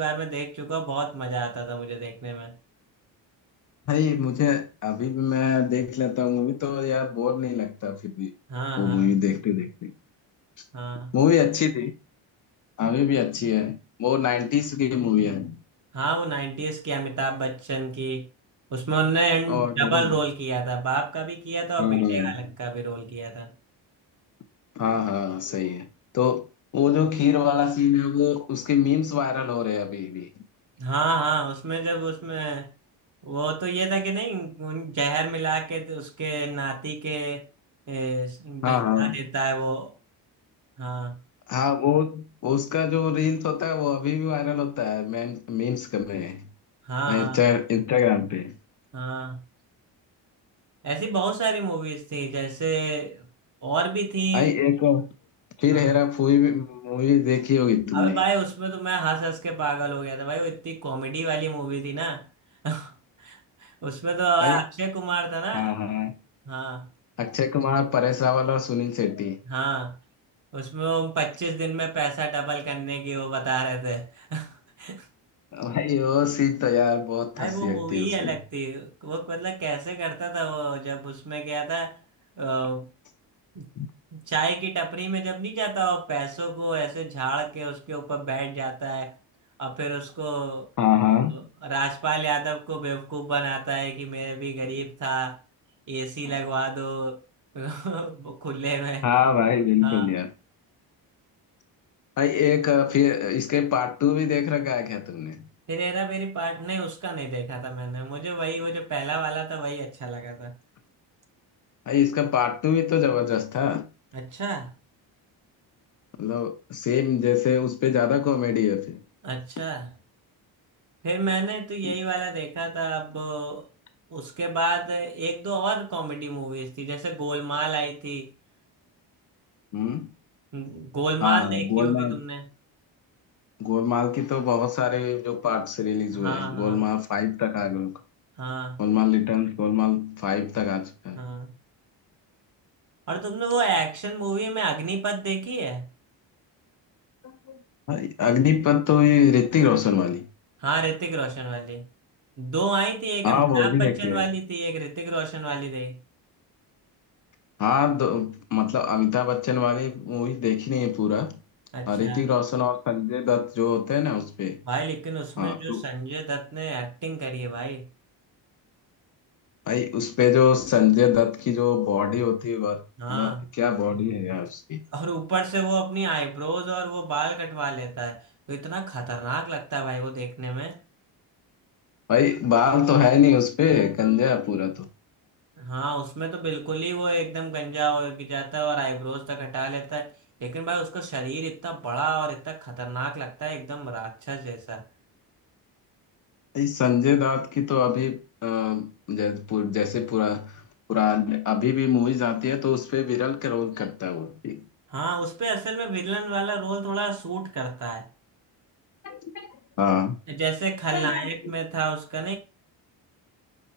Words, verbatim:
बार मैं देख चुका हूँ, बहुत मजा आता था मुझे देखने में। भाई मुझे अभी भी मैं देख लेता हूँ मूवी, तो यार बोर नहीं लगता फिर भी। हाँ वो मूवी हाँ देखते देखते हाँ मूवी अच्छी थी, अभी भी अच्छी है। वो नाइन्टीज की मूवी है। हाँ। वो नाइन्टीज की अमिताभ बच्चन की, उसमें उन्होंने और डबल रोल किया था, बाप का भी किया था और बेटे हाँ का का भी रोल किया था। हाँ हाँ सही है। तो वो जो खीर वाला सीन है, वो उसके मीम्स वायरल हो रहे हैं अभी भी। हाँ हाँ, उसमें जब उसमें वो तो ये था कि नहीं, उन जहर मिला के तो उसके नाती के ए, हाँ बचपना हाँ देता है वो। हाँ हाँ वो वो उसका जो रील्स होता है वो अभी भी वायरल होता है, मैं मीम्स कर रहे हाँ हैं हाँ इंस्टाग्राम पे। हाँ। ऐसी बहुत सारी मूवीज थी जैसे, और भी थी। आई एक और, फिर हाँ। हेरा फेरी भी मूवी देखी होगी अबे तुमने। भाई उसमें तो मैं हंस हंस के पागल हो गया था भाई, वो इतनी कॉमेडी वाली मूवी थी ना। उसमें तो भाई अक्षय कुमार था ना। हाँ हाँ, हाँ अक्षय कुमार, परेश रावल और सुनील शेट्टी। हाँ। उसमें वो पच्चीस दिन में पैसा डबल करने की वो बता रहे थे। भाई वो सीन तो यार बहुत भाई वो हंसी मूवी लगती है ही उसमें। अलग थी। वो मतलब कैसे करता था वो, जब उसमें गया था अ, चाय की टपरी में जब नहीं जाता, वो पैसों को ऐसे झाड़ के उसके ऊपर बैठ जाता है, और फिर उसको हाँ हाँ राजपाल यादव को बेवकूफ बनाता है कि मैं भी गरीब था, एसी लगवा दो। वो खुले में। हाँ भाई बिल्कुल हाँ। यार। भाई एक अ, फिर इसके पार्ट टू भी देख रखा है क्या तुमने? फिर हेरा फेरी पार्ट नहीं, उसका नहीं देखा था मैंने, मुझे वही वो जो पहला वाला था वही अच्छा लगा था। भाई इसका पार्ट टू भी तो जबरदस्त था। अच्छा। मतलब सेम जैसे उस पे ज्यादा कॉमेडी है फिर। अच्छा। फिर मैंने तो यही वाला देखा था। अब उसके बाद एक दो और कॉमेडी मूवीज थी, जैसे गोलमाल आई थी। हम्म। गोलमाल हाँ देखी होगी गोलमाल, तुमने। गोलमाल की तो बहुत सारे जो पार्ट्स रिलीज हुए हाँ हैं, हाँ गोलमाल फाइव तक आ गए। हाँ गोलमाल रिटर्न, गोलमाल फाइव तक आ चुका है। हाँ। और तुमने वो एक्शन मूवी में अग्निपथ देखी है। भाई अग्निपथ तो ये ऋतिक रोशन वाली। हाँ ऋतिक रोशन वाली। दो आई थी, एक हाँ वो अमिताभ भी देखी बच्चन है। वाली थी, एक ऋतिक रोशन वाली थी। हाँ दो, मतलब अमिताभ बच्चन वाली मूवी देखी नहीं है पूरा। और अच्छा। ऋतिक रोशन और संजय दत्त जो होते हैं ना उस पे। भाई लेकिन उसमें हाँ जो तो संजय दत्त ने एक्टिंग करी है भाई। भाई उस पे जो संजय दत्त की जो बॉडी होती है, वह मतलब हाँ। क्या बॉडी है यार उसकी। और ऊपर से वो अपनी आईब्रोज और वो बाल कटवा लेता है, तो इतना खतरनाक लगता है भाई वो देखने में। भाई बाल तो है नहीं उस पे, गंजा है पूरा तो। हाँ उसमें तो बिल्कुल ही वो एकदम गंजा हो के जाता है और आईब्रोज तक हटा लेता है, लेकिन भाई उसका शरीर इतना बड़ा और इतना खतरनाक लगता है, एकदम राक्षस जैसा। भाई संजय दत्त की तो अभी अ, जैसे पु- जैसे पूरा पूरा अभी भी मूवीज आती है तो उस पे विरल का रोल करता है वो भी। हाँ उस पे असल में विलन वाला रोल थोड़ा सूट करता है। हाँ जैसे खलनायक में था उसका नहीं,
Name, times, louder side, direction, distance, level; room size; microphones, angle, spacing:
voice 1, 0.0-2.5 8.5-9.1 10.7-11.1 15.9-18.2 18.7-23.5 30.8-32.7 33.2-37.4 37.9-39.9 40.8-41.1 46.9-47.4 48.9-49.4 50.8-53.2 53.6-54.5 55.7-55.9 57.9-62.2 62.6-62.9 63.2-65.7 66.5-66.9 69.5-69.9 70.5-75.1 77.4-82.0 82.4-82.9 83.5-83.7 84.1-89.1 89.6-90.7 91.3-95.4 95.9-97.2 97.5-99.1 99.8-100.1 105.7-110.5 114.1-114.7 119.2-119.9 121.0-123.7 124.1-128.3 130.5-132.5 136.1-136.8 138.4-138.8 141.1-141.5 143.1-145.8 150.6-151.8 152.4-155.9 161.7-162.2 164.7-167.9 173.0-173.4 174.9-178.2 178.5-180.8 185.6-190.1 190.4-194.8 204.9-208.1 210.3-212.4, right 4 dB, 40° right, 1.1 m, -29 dB
voice 2, 3.9-8.3 8.8-9.9 11.1-11.9 12.8-15.6 19.5-20.1 21.8-22.3 24.8-25.9 26.1-26.4 26.7-30.3 38.6-39.2 41.5-46.4 47.1-48.5 54.3-55.1 55.6-58.2 64.4-64.6 65.5-66.1 67.2-69.4 75.5-78.3 83.8-83.9 90.8-91.4 99.0-100.3 102.2-105.4 111.9-113.8 116.2-119.0 121.8-121.9 129.7-130.1 131.2-132.2 133.6-138.0 138.8-141.2 147.2-147.6 147.9-150.3 153.2-154.2 157.6-161.4 161.9-164.6 165.4-165.8 169.7-172.8 173.1-174.8 182.1-184.9 196.5-200.6 200.9-204.6 209.0-209.5 209.8-210.2 210.9-211.2, left 9 dB, 45° left, 0.5 m, -23 dB
5.6 x 2.0 x 2.9 m
cardioid pair, 75°, 46 cm